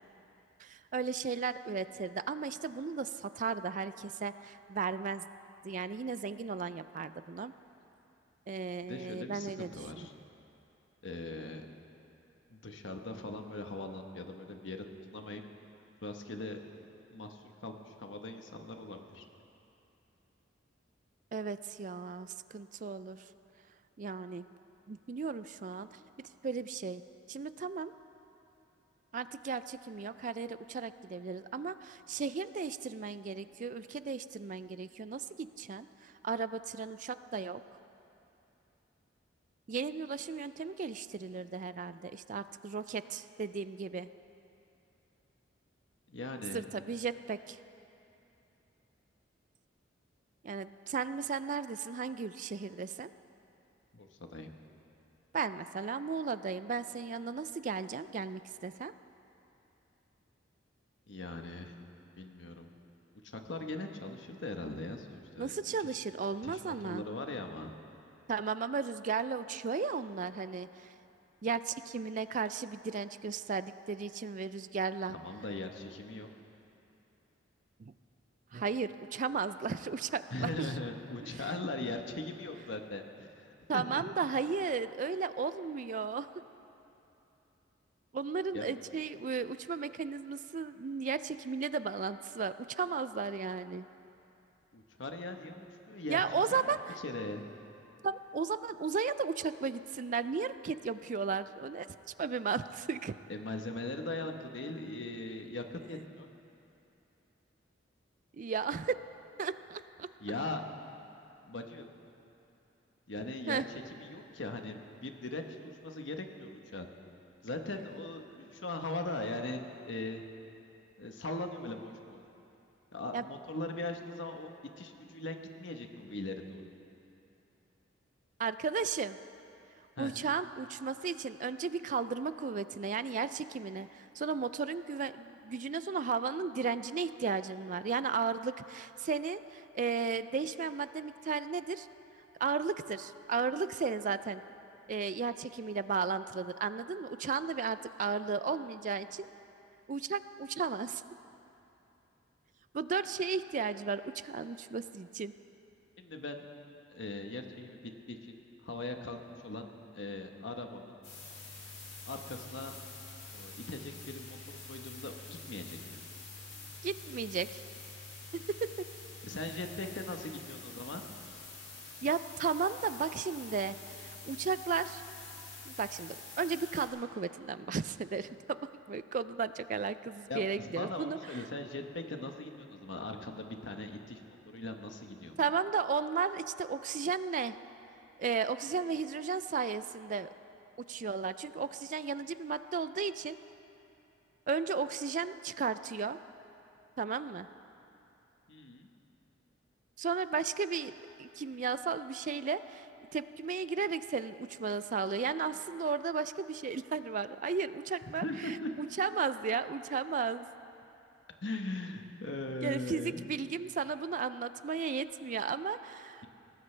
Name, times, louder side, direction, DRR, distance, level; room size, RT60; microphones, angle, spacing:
voice 1, 0.6-5.3 5.6-7.5 8.5-9.7 10.0-10.1 21.3-23.2 24.0-24.5 24.9-25.9 26.2-27.0 27.3-27.9 29.1-37.6 39.7-44.1 46.5-47.6 50.4-53.1 55.3-58.9 65.4-67.0 68.3-70.9 71.4-75.1 77.8-77.9 78.5-80.7 81.2-81.5 83.7-86.3 88.1-93.9 96.1-97.0 98.0-101.9 102.2-103.2 108.4-109.0 109.4-110.1 113.5-113.7 123.1-123.2 128.4-129.2 130.0-141.9 142.4-144.4 144.9-149.3 149.9-151.0 152.7-155.3 166.8-167.6 168.3-168.9 172.0-175.0 175.6-178.6 178.9-181.2 185.4-187.5 188.2-190.3 190.9-193.4 194.5-196.2 197.0-197.5 200.0-200.9 201.2-202.9 203.1-210.5 212.6-216.2, right 5 dB, 45° right, 14 dB, 0.4 m, -35 dB
voice 2, 8.8-10.1 11.0-11.7 12.5-14.8 15.1-15.4 16.0-16.6 17.1-19.3 46.1-46.6 53.9-54.5 61.1-61.8 62.2-62.7 63.2-66.0 66.4-67.7 75.1-76.3 80.3-84.0 88.5-88.7 94.7-96.2 96.5-96.7 97.0-97.4 103.3-106.3 110.2-110.6 111.4-111.9 113.1-116.9 117.4-120.2 121.0-122.2 122.9-126.6 130.0-130.1 156.0-156.5 156.9-158.3 158.6-159.7 159.9-161.0 162.0-162.8 163.3-166.0 169.2-171.0 180.3-184.2 184.4-185.4 198.5-198.9 208.2-208.7 211.4-213.3, left 2 dB, 90° left, 5 dB, 1.1 m, -40 dB
sound 1, 161.0-176.9, left 3 dB, 40° left, 3.3 m, -47 dB
23.0 x 18.5 x 3.3 m, 2.9 s
head